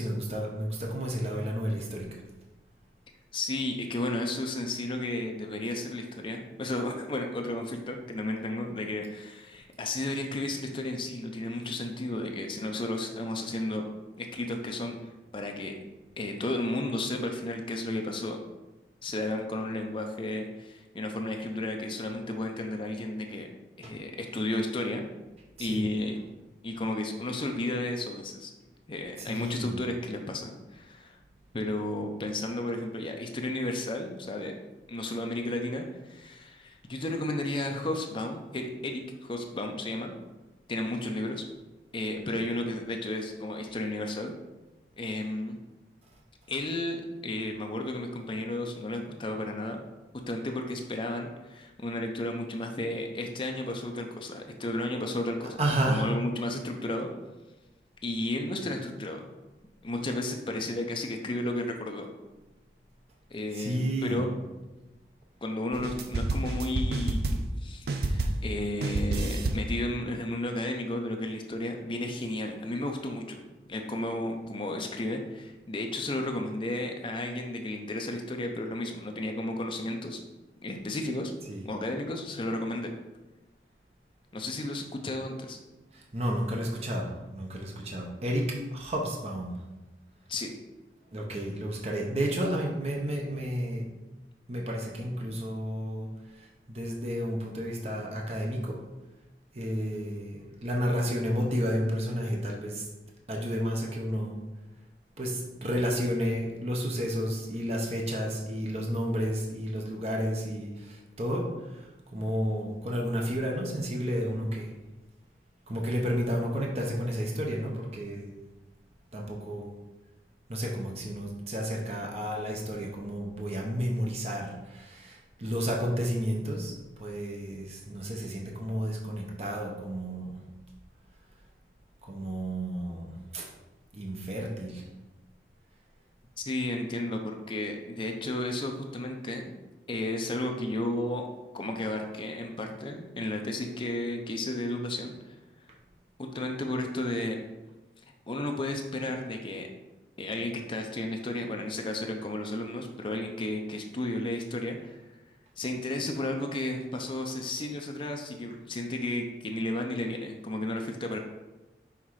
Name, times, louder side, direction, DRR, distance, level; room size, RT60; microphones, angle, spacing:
voice 1, 0.0-2.2 23.8-23.9 25.6-25.9 29.2-29.8 55.6-56.1 63.5-64.2 81.5-81.6 85.9-89.6 91.1-93.9 94.5-96.1 96.4-98.8 99.5-102.9 103.3-104.4 105.2-111.5 111.7-111.9 112.1-114.7 115.7-118.3 119.1-119.7 120.5-130.4 132.0-133.5 133.9-134.8, equal, 35° right, -1 dB, 0.8 m, -31 dB
voice 2, 3.3-13.8 14.2-15.7 16.2-18.4 19.0-23.5 23.8-25.1 25.6-26.2 26.6-28.5 28.9-31.2 31.5-34.6 34.9-40.1 40.7-41.4 41.9-44.3 45.0-45.6 46.5-49.8 50.3-55.6 55.9-57.1 58.0-59.3 59.8-62.1 63.3-64.3 65.4-73.4 73.7-80.2 80.6-81.3 81.6-82.9 84.3-85.6 90.3-90.5 136.4-139.6 139.9-141.3 141.5-145.4 146.2-147.4 148.3-149.7 150.2-155.0 155.6-161.2, left 1 dB, 30° left, 4 dB, 0.5 m, -33 dB
sound 1, 65.7-67.6 67.9-68.6 68.8-69.8, right 2 dB, 65° right, 0.5 m, -29 dB
5.8 x 3.7 x 4.7 m, 1.1 s
head